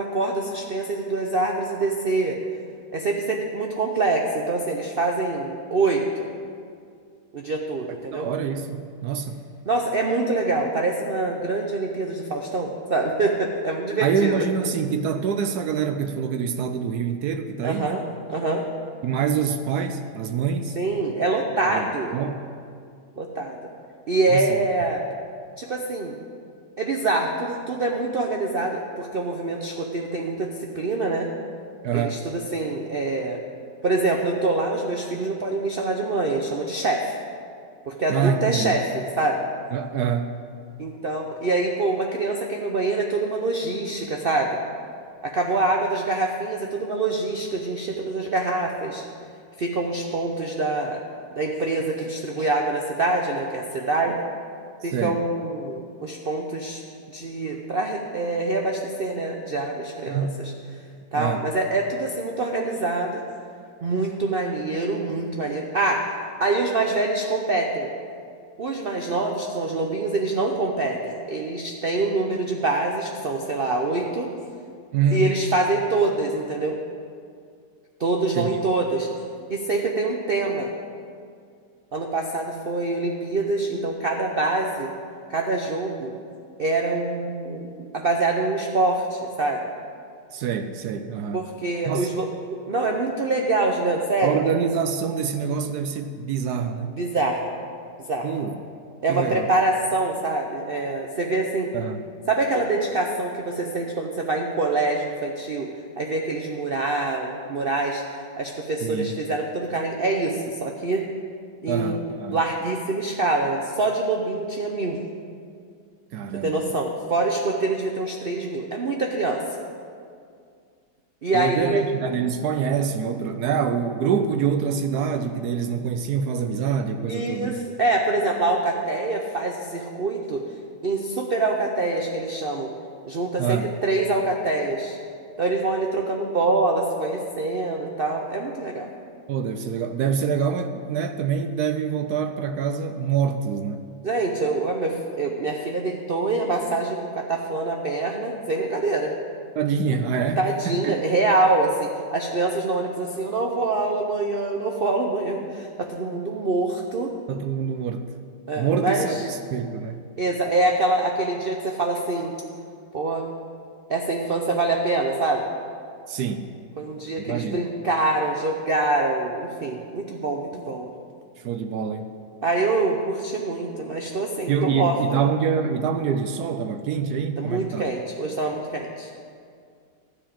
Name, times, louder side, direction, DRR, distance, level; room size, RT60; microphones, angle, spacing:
voice 1, 0.0-2.4 2.9-6.3 7.3-8.3 9.7-14.3 17.6-18.6 20.8-22.1 23.2-23.6 24.1-25.0 25.6-26.2 26.8-31.3 31.9-33.4 33.8-37.2 37.9-39.4 40.8-44.6 45.2-49.0 49.6-51.0 51.4-54.2 54.8-56.8 57.1-60.5 61.1-63.2 63.8-66.1 66.4-67.9 68.6-74.3 75.1-76.8 78.0-79.1 79.5-80.7 81.9-84.9 85.3-86.1 86.6-87.7 87.9-89.6 91.3-92.3 92.7-94.5 97.0-97.5 98.1-98.3 99.0-101.7 102.3-105.7 106.0-108.0 108.4-111.1 111.6-112.0 112.3-115.0 116.3-119.4 121.2-121.9 127.1-130.4 130.8-132.7 133.1-135.0 135.4-138.9 144.0-149.1 150.4-157.1 158.5-159.2 160.2-162.3 162.9-163.2 163.9-165.5 166.8-170.9 172.4-175.3 177.4-179.1, right 2 dB, 55° right, 1 dB, 0.6 m, -25 dB
voice 2, 8.1-9.4 14.0-18.0 19.0-20.8 21.7-21.9 22.1-22.4 24.3-24.6 31.8-32.2 38.1-38.7 39.7-40.3 54.8-55.2 60.1-60.4 61.1-61.5 74.9-75.4 78.3-78.7 90.3-91.5 91.9-92.1 94.2-96.9 98.2-98.6 99.1-99.5 101.7-102.0 108.8-109.2 111.7-112.4 116.1-116.8 121.3-127.6 133.4-133.7 139.3-143.8 149.5-151.0 157.3-158.1 158.6-160.0 166.1-166.5 167.3-167.7 171.4-172.1 174.5-177.8, right 7 dB, 75° right, 8 dB, 1.1 m, -26 dB
13.0 x 4.9 x 8.6 m, 2.2 s
omnidirectional pair, 1.9 m